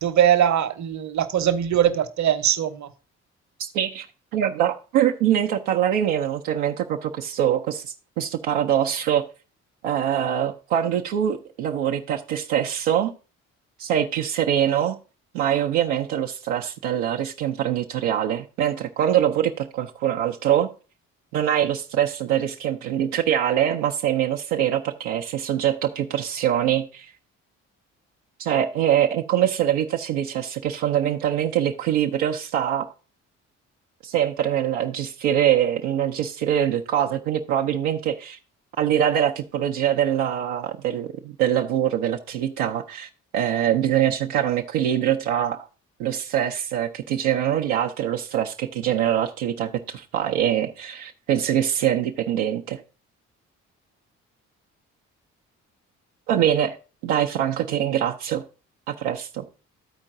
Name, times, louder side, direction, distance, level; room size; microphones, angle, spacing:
voice 1, 0.0-2.9, right 10 dB, 50° right, 0.9 m, -21 dB
voice 2, 3.6-4.1 4.3-9.2 9.8-13.1 13.8-15.0 15.3-20.7 21.3-27.1 28.4-32.9 34.0-38.4 38.8-45.7 46.0-52.8 56.3-56.8 57.0-58.4 58.9-59.5, right 10 dB, 85° right, 0.6 m, -23 dB
13.0 x 4.4 x 3.7 m
hypercardioid pair, 45°, 36 cm